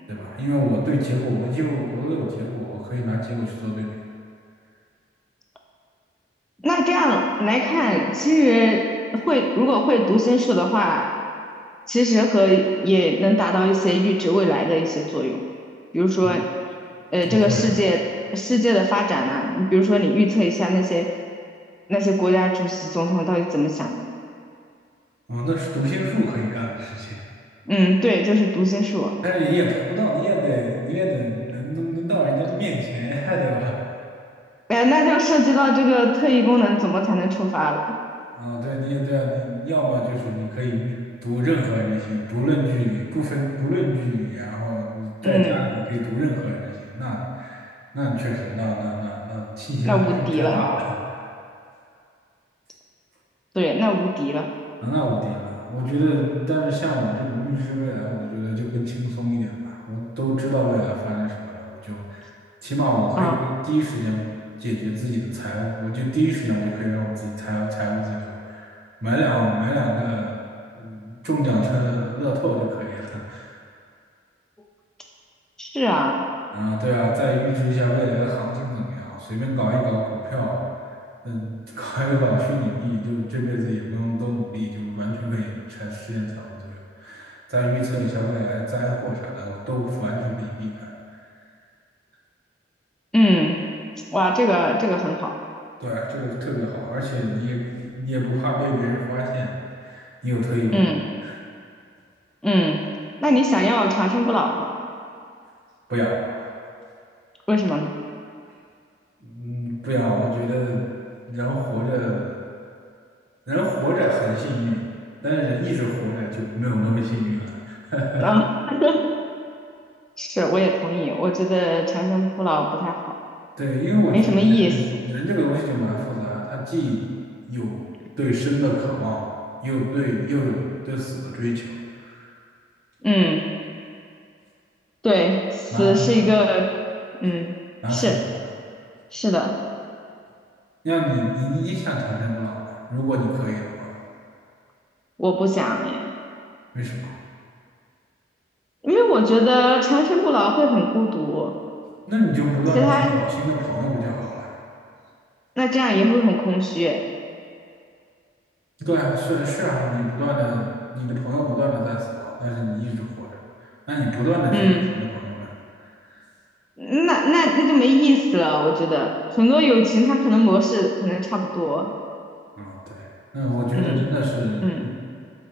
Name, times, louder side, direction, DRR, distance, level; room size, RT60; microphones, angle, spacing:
voice 1, 0.1-3.9 16.2-16.3 17.2-17.8 25.3-27.2 29.2-33.8 38.4-51.2 54.8-62.3 62.6-64.3 64.6-70.4 70.8-73.6 76.5-80.6 81.2-90.9 95.8-99.5 99.9-100.9 101.2-101.4 105.9-106.4 109.2-110.9 111.3-112.4 113.5-114.8 115.2-118.3 123.6-127.0 127.5-127.9 128.2-129.3 129.6-132.3 135.7-136.3 137.8-138.2 140.8-143.9 146.7-147.1 152.1-154.6 158.8-160.7 160.9-163.3 163.9-165.5 166.1-166.2 172.6-174.9, equal, 65° right, -3 dB, 1.0 m, -25 dB
voice 2, 6.6-8.9 9.1-11.1 11.9-15.4 15.9-16.5 17.1-18.0 18.3-21.1 21.9-24.0 27.7-29.1 34.7-37.8 45.2-45.6 49.8-50.6 53.6-54.5 63.2-63.4 75.6-76.2 93.1-93.7 94.1-95.3 100.7-101.0 102.4-102.8 103.2-104.7 107.5-108.0 118.2-119.1 120.2-123.0 124.1-124.8 133.0-133.5 135.0-136.8 137.2-137.6 137.9-138.2 139.1-139.6 145.2-146.1 148.8-151.5 152.7-153.2 155.6-157.0 164.5-164.9 166.8-171.9 173.7-174.0 174.6-174.9, equal, 5° left, -1 dB, 0.3 m, -19 dB
6.7 x 4.7 x 3.1 m, 2.2 s
head